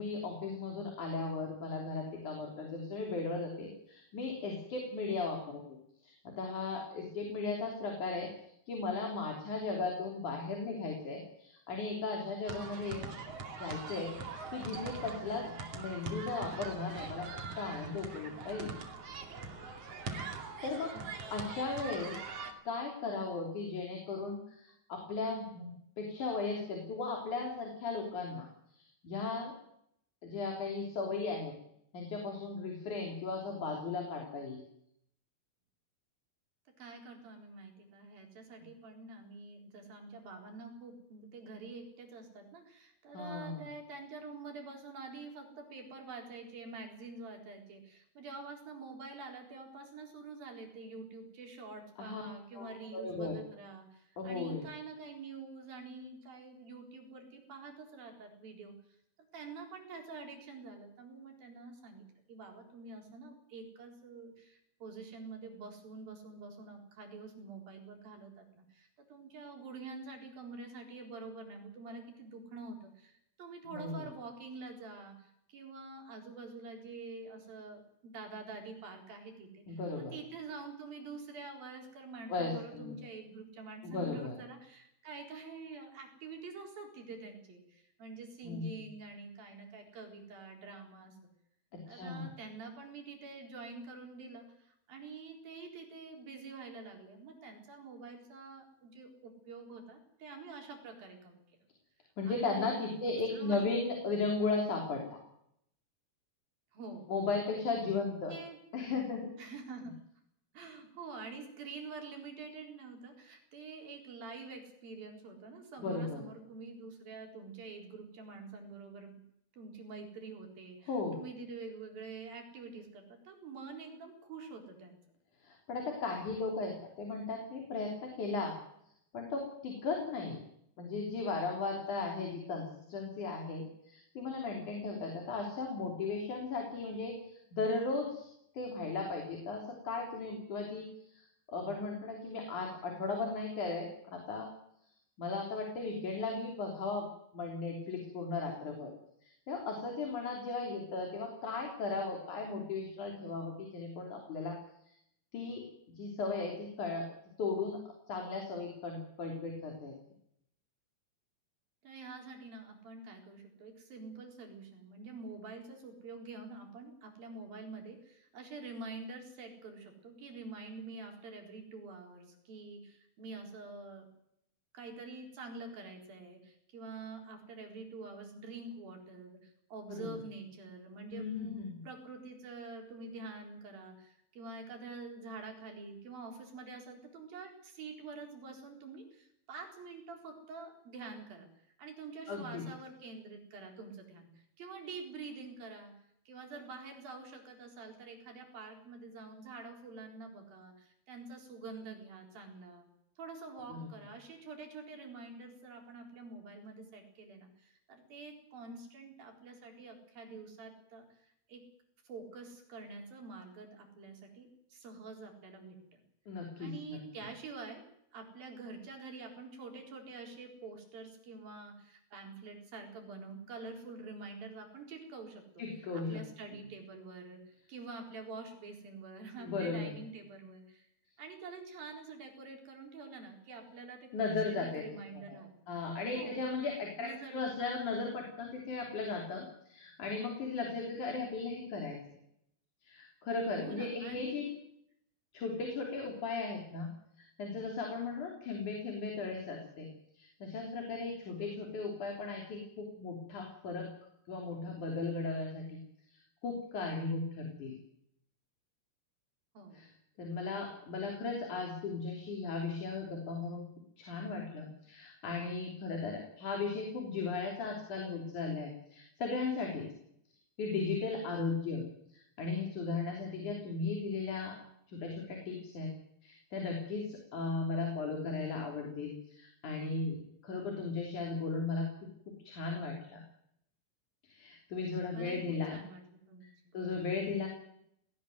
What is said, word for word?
मी ऑफिसमधून आल्यावर मला घरातली कामं उरकायची. जसं मी बेडवर जाते, मी एस्केप मीडिया वापरते. आता हा एस्केप मीडियाचाच प्रकार आहे, की मला माझ्या जगातून बाहेर निघायचंय आणि एका अशा जगामध्ये जायचंय, की जिथे कसलाच मेंदूचा वापर होणार नाही. मला फक्त आनंद उपभोगता येईल. तर मग अशा वेळेस काय करावं, की जेणेकरून आपल्या पेक्षा वयस्कर किंवा आपल्यासारख्या लोकांना ह्या ज्या काही सवयी आहेत, ह्यांच्यापासून रिफ्रेन किंवा असं बाजूला काढता येईल? तर काय करतो आम्ही माहिती आहे का, ह्याच्यासाठी पण ना आम्ही जसं आमच्या बाबांना खूप ते घरी एकटेच असतात ना, तर अ, हां. ते त्यांच्या रूममध्ये बसून आधी फक्त पेपर वाचायचे, मॅगझिन्स वाचायचे. मग जेव्हापासनं मोबाईल आला तेव्हापासनं सुरू झाले ते YouTubeचे शॉर्ट्स हां, पहा किंवा रील्स बरोबर. बघत राहा आणि होय. काही ना काही न्यूज आणि काही YouTubeवरती पाहतच राहतात व्हिडिओ. तर त्यांना पण त्याचं अडिक्शन झालं. तर मी मग त्यांना सांगितलं, की "बाबा तुम्ही असं ना एकच पोझिशनमध्ये बसून, बसून, बसून अख्खा दिवस मोबाईलवर घालवतात ना, तर तुमच्या गुडघ्यांसाठी, कमरेसाठी हे बरोबर नाही. मग तुम्हाला किती दुखणं होतं. तुम्ही थोडंफार बरोबर. वॉकिंगला जा किंवा आजूबाजूला जे असं दादा-दादी पार्क आहे तिथे. मग बरोबर. तिथे जाऊन तुम्ही दुसऱ्या वयस्कर माणसांबरोबर वयस्कर. तुमच्या एज ग्रुपच्या माणसांबरोबर बरोबर. जरा काही-काही ॲक्टिव्हिटीज असतात तिथे त्यांची. म्हणजे हं. सिंगिंग आणि काही ना काही कविता, ड्रामा असं. तर अच्छा. अ, त्यांना पण मी तिथे जॉइन करून दिलं आणि तेही तिथे बिझी व्हायला लागले. मग त्यांचा मोबाईलचा जे उपयोग होता, ते आम्ही अशा प्रकारे कमी केलं. म्हणजे त्यांना आणि तिथे एक दुसरं म्हणजे नवीन विरंगुळा सापडला. हो. मोबाईलपेक्षा जिवंत. ते हो आणि स्क्रीनवर लिमिटेड नव्हतं. ते एक लाईव्ह एक्सपिरियन्स होतं ना, बरोबर. समोरासमोर तुम्ही दुसऱ्या तुमच्या एज ग्रुपच्या माणसांबरोबर तुमची मैत्री होते. हो. तुम्ही तिथे वेगवेगळे ॲक्टिव्हिटीज करतात. तर मन एकदम खुश होतं त्यांचं. पण आता काही लोक आहेत ना, ते म्हणतात, "मी प्रयत्न केला, पण तो टिकत नाही." म्हणजे जी वारंवारता आहे, जी कन्सिस्टन्सी आहे, ती मला मेंटेन ठेवता येते. तर अशा मोटिव्हेशनसाठी म्हणजे दररोज ते व्हायला पाहिजे. तर असं काय तुम्ही किंवा ती आपण म्हणतो ना, की मी आज आठवडाभर नाही केलंय, पण आता मला आता वाटतंय वीकेंडला मी बघावं मग Netflix पूर्ण रात्रभर. तेव्हा असं जे मनात जेव्हा येतं, तेव्हा काय करावं? काय मोटिव्हेशनल ठेवावं, की जेणेकरून आपल्याला ती जी सवय आहे ती क ती तोडून चांगल्या सवयी कल्ट कल्टिव्हेट करता येतील? तर ह्यासाठी ना आपण काय करू शकतो, एक सिंपल सोल्युशन म्हणजे मोबाईलचाच उपयोग घेऊन आपण आपल्या मोबाईलमध्ये असे रिमाइंडर्स सेट करू शकतो, की remind me after every two hours, की मी असं काहीतरी चांगलं करायचंय किंवा after every two hours drink water, बरोबर. ऑब्झर्व्ह नेचर म्हणजे हं, हं, अं, हं. प्रकृतीचं तुम्ही ध्यान करा किंवा एखाद्या झाडाखाली किंवा ऑफिसमध्ये असाल तर तुमच्या सीटवरच बसून तुम्ही पाच मिनिटं फक्त ध्यान करा आणि तुमच्या अगदीच. श्वासावर केंद्रित करा तुमचं ध्यान किंवा डीप ब्रीथिंग करा किंवा जर बाहेर जाऊ शकत असाल तर एखाद्या पार्कमध्ये जाऊन झाडं फुलांना बघा, त्यांचा सुगंध घ्या चांगला. थोडंसं वॉक बरोबर. करा. असे छोटे-छोटे रिमाइंडर्स जर आपण आपल्या मोबाईलमध्ये सेट केले ना, तर ते कॉन्स्टंट आपल्यासाठी अख्ख्या दिवसात अ, एक फोकस करण्याचा मार्ग आपल्यासाठी सहज आपल्याला भेटतं. नक्कीच, आणि नक्कीच. त्याशिवाय आपल्या घरच्या घरी आपण छोटे-छोटे असे पोस्टर्स किंवा पॅम्फलेट सारखं बनवून कलरफुल रिमाइंडर्स आपण चिटकवू शकतो. चिटकवू आपल्या शकतो. स्टडी टेबलवर किंवा आपल्या वॉश बेसिनवर, आपल्या बरोबर. डायनिंग टेबलवर आणि त्याला छान असं डेकोरेट करून ठेवलं ना, की आपल्याला ते नजर कॉन्स्टंट एक जाते रिमाइंडर त्याच्यावर. राहतं. हां आणि हो, त्याच्यावर म्हणजे नजर अट्रॅक्टिव्ह असल्यावर नजर पटकन तिथे आपलं जातं आणि मग तिथे लक्षात येतं, की अरे आपल्याला हे करायचंय. खरोखर हो म्हणजे ना हे आणि जे छोटे-छोटे उपाय आहेत ना, त्यांचं जसं आपण म्हणतो ना, "थेंबे थेंबे तळे साचते." तशाच प्रकारे हे छोटे-छोटे उपाय पण आय थिंक खूप मोठा फरक किंवा मोठा बदल घडवण्यासाठी खूप कारणीभूत ठरतील. हो. तर मला मला खरंच आज तुमच्याशी ह्या विषयावर गप्पा मारून खूप छान वाटलं आणि खरं तर हा विषय खूप जिव्हाळ्याचा आजकाल होत चाललाय सगळ्यांसाठीच, की डिजिटल आरोग्य आणि हे सुधारण्यासाठी ज्या तुम्ही दिलेल्या छोट्या-छोट्या टिप्स आहेत, त्या नक्कीच अ, मला फॉलो करायला आवडतील आणि खरोखर तुमच्याशी आज बोलून मला खूप-खूप छान वाटलं. तुम्ही थोडा वेळ मलाही खूप दिलात. छान वाटलं तुमच्याशी तो जो बोलून. वेळ दिलात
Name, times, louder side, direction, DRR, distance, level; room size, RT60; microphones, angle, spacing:
voice 1, 0.0-5.6 6.0-13.0 13.6-17.3 17.6-18.7 20.3-22.2 22.7-28.5 28.7-29.5 30.2-31.5 31.9-34.6 43.1-43.6 52.0-52.2 52.6-53.4 54.2-54.7 73.7-74.1 79.7-80.2 82.3-82.9 83.8-84.4 88.4-88.8 91.7-92.3 102.2-105.2 107.1-108.4 108.7-109.3 115.8-116.2 120.9-121.2 125.4-128.6 129.1-130.4 130.8-141.2 141.5-144.5 145.2-147.1 147.3-148.9 149.2-154.6 154.9-155.0 155.3-157.1 157.4-157.8 158.1-160.0 179.9-180.2 181.1-181.8 192.3-192.6 203.7-203.9 216.3-217.0 225.6-226.2 229.4-229.9 234.1-234.8 235.3-235.4 235.7-242.0 242.8-244.5 245.3-246.9 247.2-249.9 250.1-253.9 254.3-255.8 256.1-257.7 259.7-259.9 260.2-263.6 264.0-269.9 270.6-274.6 274.9-275.9 276.2-281.9 282.3-283.2 284.2-285.8 286.7-287.5, left 4 dB, 55° left, 2 dB, 4.6 m, -36 dB
sound 1, 12.4-22.5, right 4 dB, 45° right, 3.3 m, -43 dB
voice 2, 36.8-58.7 59.3-91.2 91.9-101.4 102.2-103.8 106.7-107.1 108.3-108.6 109.4-109.9 110.5-119.2 119.5-125.0 161.8-174.1 174.7-191.5 191.8-195.9 196.3-202.9 203.2-211.6 212.0-216.0 216.6-217.8 218.1-230.9 231.2-235.5 236.2-236.4 237.0-237.6 243.6-244.6 251.4-251.7 259.5-259.9 285.1-286.0 286.3-287.1, right 4 dB, 75° right, 2 dB, 5.9 m, -47 dB
18.5 x 18.0 x 9.4 m, 0.73 s
omnidirectional pair, 4.2 m